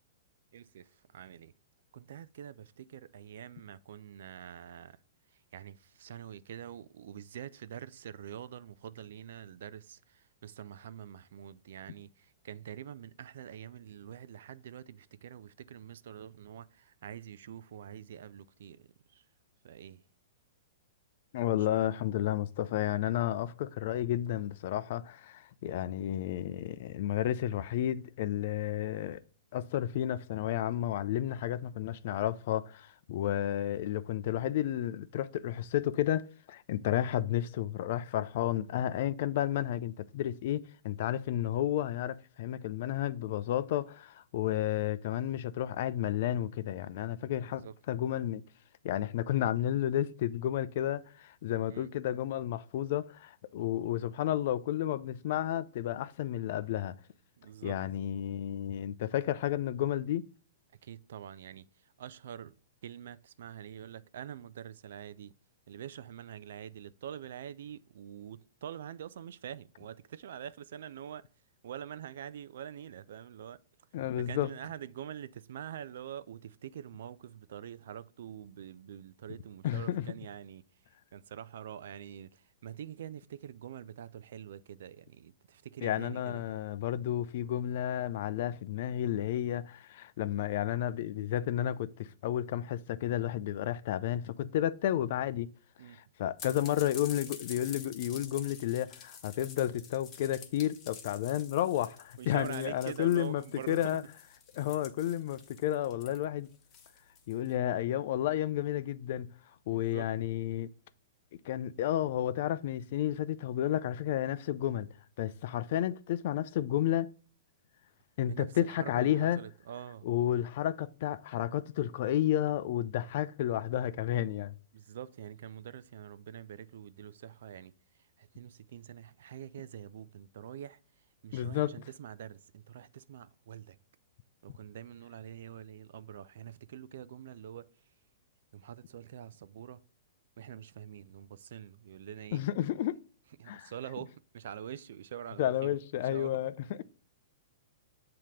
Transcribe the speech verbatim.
يوسف عامل ايه؟ كنت قاعد كده بفتكر ايام ما كنا يعني في ثانوي كده و- وبالذات في درس الرياضة المفضل لينا الدرس مستر محمد محمود يعني. كان تقريبا من احلى الايام اللي الواحد لحد دلوقتي بيفتكرها وبيفتكر المستر ده ان هو عايز يشوفه وعايز يقابله كتير. فايه؟ والله الحمد لله مصطفى، يعني أنا أوافقك الرأي جدا بصراحة. يعني المدرس الوحيد اللي أثر فينا في ثانوية عامة وعلمنا حاجات ما كناش نعرفها، واللي كنت الوحيد اللي تروح تروح حصته كده انت رايح بنفسه، رايح فرحان. اه ايا كان بقى المنهج انت بتدرس ايه، انت عارف ان هو هيعرف يفهمك المنهج ببساطة، وكمان مش هتروح قاعد ملان وكده. يعني انا فاكر بالظبط. حتى جمل من، يعني احنا كنا عاملين له لستة جمل كده، زي ما تقول مم. كده جمل محفوظة. و- وسبحان الله وكل ما بنسمعها بتبقى أحسن من اللي قبلها. بالظبط. يعني أنت فاكر حاجة من الجمل دي؟ اكيد طبعا يعني اشهر كلمه تسمعها ليه يقول لك انا المدرس العادي اللي بيشرح المنهج العادي للطالب العادي، والطالب عندي اصلا مش فاهم، وهتكتشف على اخر سنه ان هو ولا منهج عادي ولا نيله، فاهم اللي هو. آه، فكانت من بالظبط. احد الجمل اللي تسمعها اللي هو وتفتكر الموقف بطريقه حركته ب- بطريقه المشرف، كان يعني كان صراحه رائع يعني. ما تيجي كده نفتكر الجمل بتاعته الحلوه كده، يعني تفتكر ايه يعني تاني كده؟ أنا برضو في جملة معلقة في دماغي، اللي هي لما يعني انا ب- بالذات ان انا كنت في اول كام حصه كده الواحد بيبقى رايح تعبان، فكنت بتوب عادي. مم. فكذا مره يقوم لي جو- بيقول لي جو- يقول جمله اللي هي هتفضل تتوب كده كتير، طب تعبان روح. ويشاور عليك يعني انا كده اللي كل هو ما من بره. افتكرها، اه كل ما افتكرها والله الواحد يقول يا ايام، والله ايام جميله جدا. بالظبط. ويعني كان اه هو تعرف من السنين اللي فاتت هو بيقول لك على فكره هي نفس الجمل، بس حرفيا انت بتسمع نفس الجمله انت بنفس بتضحك الحركة اللي عليها، حصلت، اه. والحركة بتاع حركاته تلقائية وتضحكك لوحدها كمان يعني. بالظبط يعني كان مدرس، يعني ربنا يبارك له ويديله الصحة يعني. اتنين وستين سنة حاجة كده زي أبوك، أنت رايح مش رايح عشان بالظبط. تسمع درس، أنت رايح تسمع والدك. وكنا دايما نقول عليه يا ولي الأمر، وأحيانا أفتكر له كده جملة اللي هو يقوم حاطط سؤال كده على السبورة وإحنا مش فاهمين، نقوم باصين له يقول لنا إيه؟ السؤال أهو مش على وشه، ويشاور على على وشه وش، ويشاور. ايوه.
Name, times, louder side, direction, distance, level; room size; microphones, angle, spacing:
voice 1, 0.5-1.5 1.9-5.0 5.5-19.2 19.6-20.0 47.6-47.7 51.7-51.9 57.4-57.8 60.8-61.7 62.0-62.5 62.8-65.3 65.7-71.3 71.6-73.6 74.2-80.6 81.1-86.4 95.8-96.0 102.2-103.9 109.7-110.1 118.2-120.1 124.7-127.7 128.2-130.8 131.2-133.8 134.4-137.7 138.5-139.8 140.4-142.4 143.4-145.8 146.0-146.3, right 9 dB, 65° right, 0.3 m, -45 dB
voice 2, 21.3-29.2 29.5-47.6 47.9-48.4 48.8-57.0 57.6-60.2 73.9-74.5 79.6-80.1 85.8-95.5 95.9-104.0 104.6-106.5 107.3-109.3 109.7-110.7 111.5-114.9 115.2-117.1 118.2-119.4 120.0-124.5 131.3-131.8 142.3-143.0 143.5-143.7 145.4-146.8, left 12 dB, 55° left, 0.4 m, -32 dB
sound 1, 96.4-107.5, left 7 dB, 30° left, 1.1 m, -49 dB
7.3 x 2.9 x 4.8 m
hypercardioid pair, 120°, 0 cm